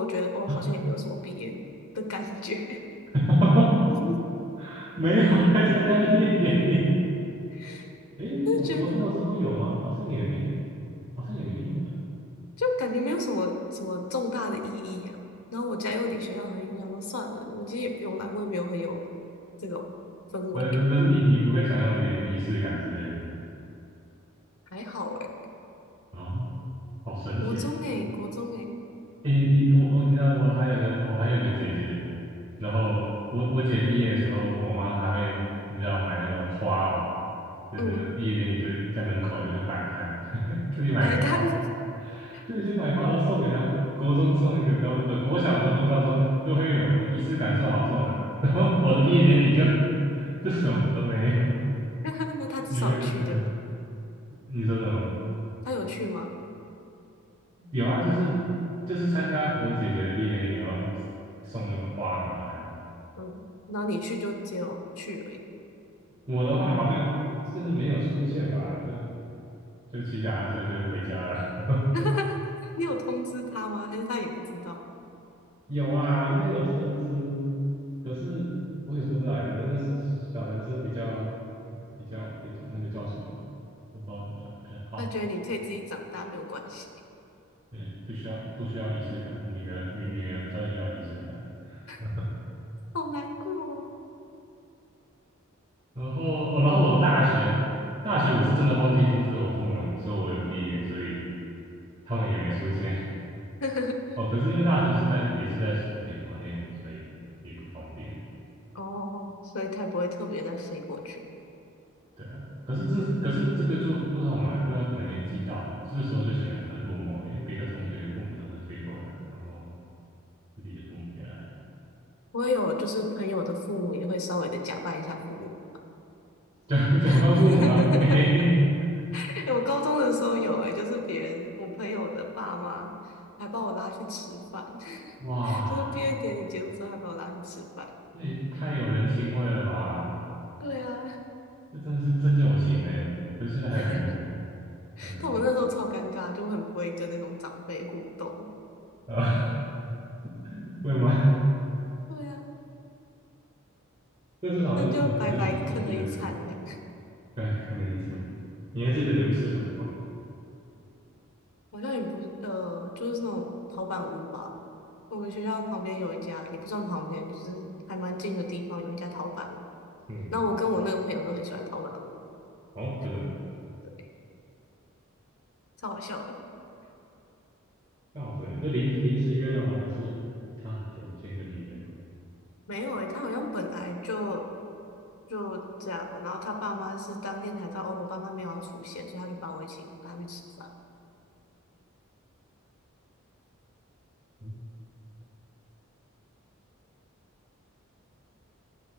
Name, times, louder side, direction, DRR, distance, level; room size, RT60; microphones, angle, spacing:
voice 1, 0.0-1.6 1.9-2.8 4.0-4.2 7.5-7.9 8.5-9.1 12.6-15.2 15.5-19.0 19.6-19.9 20.3-20.7 24.7-25.3 27.4-28.7 37.8-38.1 41.0-41.6 42.3-42.4 52.0-53.4 55.6-56.3 63.2-63.4 63.7-65.4 71.9-72.4 72.8-74.9 85.0-86.9 91.9-92.0 92.9-93.9 103.6-104.0 108.7-111.2 122.3-125.5 127.0-128.2 129.1-132.9 133.4-135.1 135.4-137.9 140.6-141.2 143.7-144.0 145.0-148.4 152.1-152.5 154.8-156.8 161.7-164.5 165.1-169.6 170.3-172.1 174.0-174.1 175.8-176.4 182.7-184.5 185.3-190.7, left 2 dB, 80° left, 4 dB, 1.0 m, -32 dB
voice 2, 3.1-3.7 4.6-6.9 8.2-10.5 11.2-11.9 20.5-23.2 26.1-26.5 27.0-27.4 29.2-32.0 32.6-33.0 33.3-35.4 35.7-37.1 37.7-41.5 42.0-43.7 44.0-49.7 50.2-51.8 52.7-53.4 54.5-55.1 57.6-58.3 58.9-60.9 61.4-62.6 66.3-67.2 67.5-69.1 69.9-71.8 75.7-77.4 78.0-78.5 78.9-79.9 80.3-81.2 82.1-83.3 83.9-84.3 84.7-85.0 87.7-91.4 92.0-92.3 95.9-97.6 98.0-101.2 102.1-103.0 104.2-107.0 107.4-108.1 112.2-119.7 120.6-121.4 126.7-128.5 135.2-135.9 138.1-140.1 141.7-143.1 143.4-144.2 145.0-145.2 149.1-149.5 150.4-151.3 154.4-154.9 155.3-155.5 155.8-156.4 157.4-158.2 158.7-159.9 170.1-170.3 172.7-173.2 178.1-180.2 180.6-181.8 194.4-194.5, right 1 dB, 30° right, -8 dB, 1.8 m, -26 dB
15.5 x 9.6 x 2.4 m, 2.7 s
head